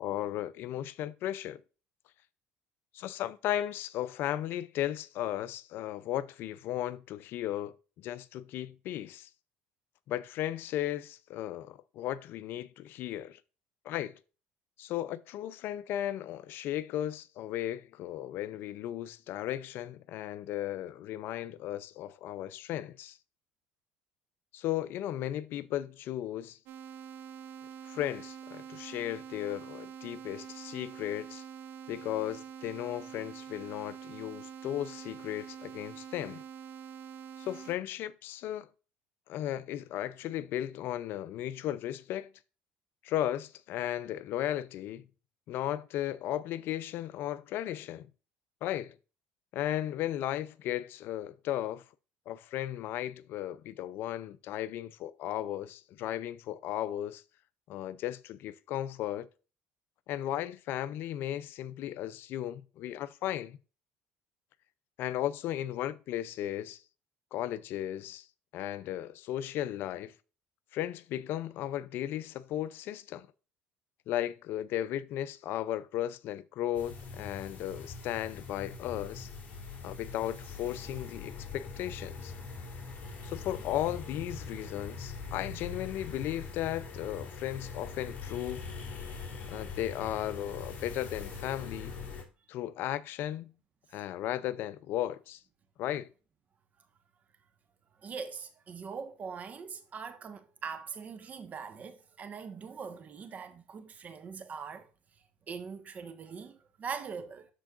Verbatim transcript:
or uh, emotional pressure. So sometimes a family tells us uh, what we want to hear just to keep peace. But friend says uh, what we need to hear, right? So a true friend can uh, shake us awake uh, when we lose direction and uh, remind us of our strengths. So, you know, many people choose friends uh, to share their uh, deepest secrets because they know friends will not use those secrets against them. So, friendships uh, uh, is actually built on uh, mutual respect, trust, and loyalty, not uh, obligation or tradition, right? And when life gets uh, tough, a friend might uh, be the one diving for hours, driving for hours, uh, just to give comfort. And while family may simply assume we are fine, and also in workplaces, colleges, and uh, social life, friends become our daily support system. Like uh, they witness our personal growth and uh, stand by us uh, without forcing the expectations. So, for all these reasons, I genuinely believe that uh, friends often prove uh, they are uh, better than family through action uh, rather than words, right? Yes, your points are com- absolutely valid, and I do agree that good friends are incredibly valuable.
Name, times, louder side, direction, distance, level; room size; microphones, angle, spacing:
voice 1, 0.0-1.6 2.9-7.7 8.0-9.3 10.1-13.4 13.8-14.1 14.8-23.2 24.5-26.6 27.8-31.4 31.9-36.4 37.4-38.7 39.3-42.3 43.0-45.0 45.5-48.1 48.6-49.0 49.5-51.8 52.3-57.2 57.7-59.3 60.1-63.6 65.0-66.8 67.3-68.3 68.5-70.1 70.7-73.3 74.1-79.3 79.8-82.3 83.2-88.7 89.5-91.9 92.5-93.5 93.9-95.4 95.8-96.1, left 12 dB, 65° left, 0.5 m, -35 dB
sound 1, 26.7-37.7, right 8 dB, 75° right, 1.3 m, -46 dB
sound 2, 76.7-92.2, left 4 dB, 40° left, 2.6 m, -42 dB
voice 2, 98.0-104.9 105.5-107.5, right 6 dB, 40° right, 1.3 m, -42 dB
12.5 x 4.6 x 2.5 m
supercardioid pair, 95°, 4 cm